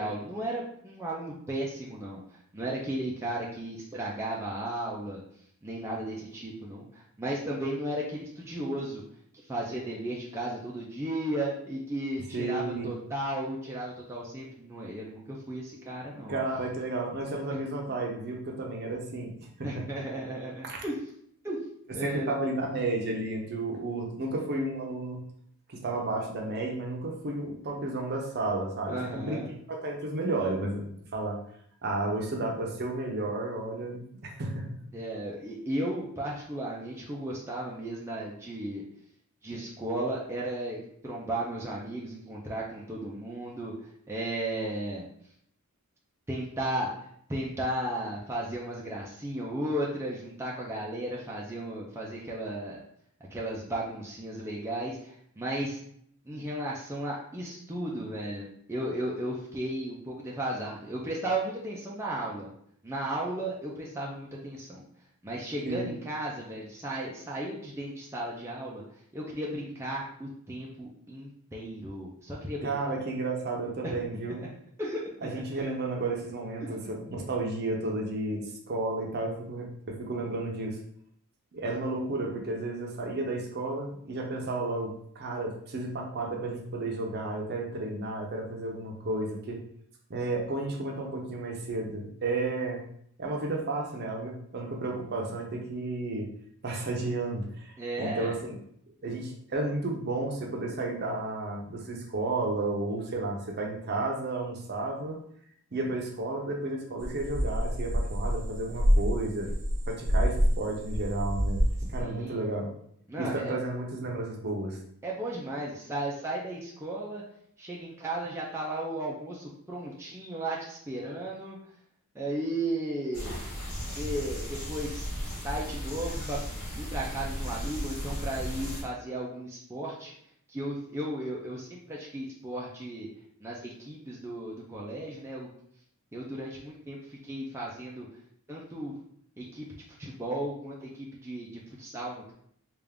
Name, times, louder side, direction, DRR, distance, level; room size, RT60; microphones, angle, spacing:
voice 1, 0.0-2.2 2.5-5.2 5.6-9.0 9.5-16.4 17.5-17.6 19.6-21.0 21.4-21.6 21.9-22.4 28.9-29.5 34.9-38.8 39.4-43.7 44.1-45.1 46.3-52.8 53.3-55.8 56.3-62.5 62.8-64.8 65.2-68.8 69.1-72.7 73.8-74.0 74.4-74.5 74.8-75.4 76.6-76.7 97.8-98.3 111.8-112.4 113.1-113.5 115.0-117.2 117.6-121.6 122.1-123.4 123.9-126.5 126.7-130.1 130.5-133.1 133.4-135.5 136.1-138.1 138.5-138.9 139.4-139.7 140.0-142.3, right 1 dB, 10° right, -4 dB, 0.5 m, -35 dB
voice 2, 12.3-12.9 16.3-19.8 20.6-20.8 21.9-25.2 25.7-31.4 31.8-34.7 65.6-65.9 72.6-74.4 75.2-80.8 81.5-89.6 90.1-92.8 93.2-96.3 96.6-98.6 99.0-105.2 105.7-109.5 109.9-112.7 113.2-114.8, right 2 dB, 45° right, 0 dB, 0.7 m, -32 dB
sound 1, 107.0-110.6 110.9-112.0, equal, 80° right, 1.0 m, -26 dB
sound 2, 123.1-128.8, equal, 85° left, 1.5 m, -35 dB
3.4 x 2.5 x 3.6 m, 0.67 s
head